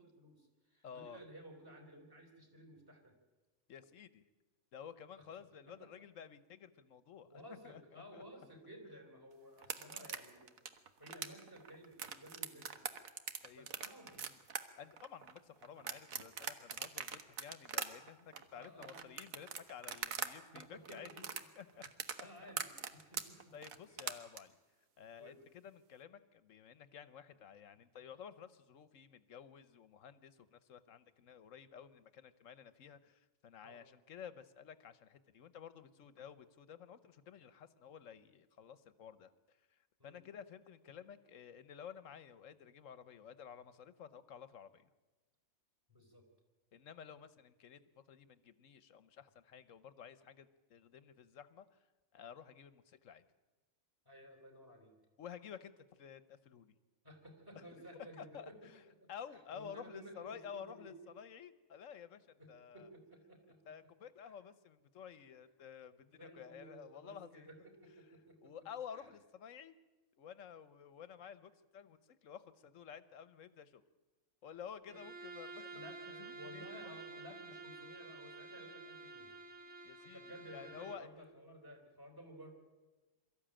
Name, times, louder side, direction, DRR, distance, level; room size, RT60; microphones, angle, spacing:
voice 1, 0.0-3.1 5.2-5.3 5.7-5.9 7.3-10.7 11.0-12.9 13.5-14.2 18.5-19.1 20.4-21.2 22.2-23.6 23.9-24.0 25.2-25.4 33.6-33.8 40.0-40.2 45.9-46.3 54.1-55.0 57.0-59.1 59.5-61.0 62.4-63.6 64.2-64.3 66.1-68.5 68.9-69.1 74.9-75.0 75.7-79.3 80.1-82.5, equal, 15° right, 2 dB, 4.0 m, -55 dB
voice 2, 0.8-1.2 3.7-4.2 4.7-8.2 13.4-13.7 14.1-14.4 14.8-21.3 21.6-22.3 22.6-22.7 23.5-24.6 25.0-25.4 25.6-44.9 46.7-47.8 48.1-51.8 52.1-53.2 55.2-56.7 57.5-58.8 59.1-62.9 63.7-67.5 68.4-69.8 70.2-73.8 74.4-76.7 79.8-80.2 80.5-81.1, left 8 dB, 65° left, 13 dB, 1.3 m, -52 dB
sound 1, 9.6-20.3 20.6-24.4, right 7 dB, 75° right, 1.5 m, -42 dB
Bowed string instrument, 74.9-81.1, right 3 dB, 50° right, 2.1 m, -51 dB
23.0 x 14.0 x 8.9 m, 1.2 s
omnidirectional pair, 1.5 m